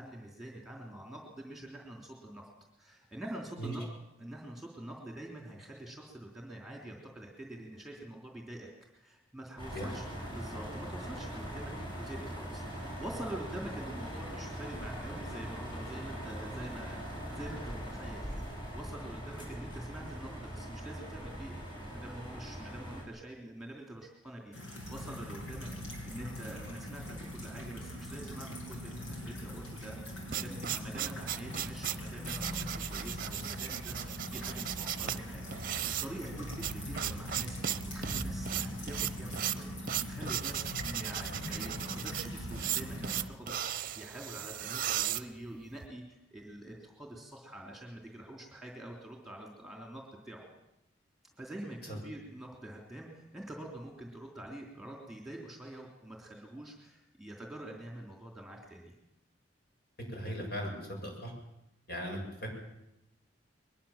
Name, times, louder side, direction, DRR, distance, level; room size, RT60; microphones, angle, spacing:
voice 1, 0.0-2.5 2.8-3.8 4.2-8.7 8.9-18.4 18.7-21.5 21.9-39.8 40.1-46.0 46.3-50.5 51.4-58.9, right 1 dB, ahead, 0 dB, 3.4 m, -46 dB
sound 1, 9.6-23.0, equal, 25° left, 7.2 m, -41 dB
sound 2, 24.5-43.3, equal, 85° left, 6.8 m, -41 dB
sound 3, 29.9-45.9, right 10 dB, 45° right, 0.8 m, -36 dB
voice 2, 60.1-61.3 61.9-62.5, equal, 55° left, 0 dB, 7.7 m, -38 dB
22.0 x 21.0 x 7.3 m, 0.86 s
head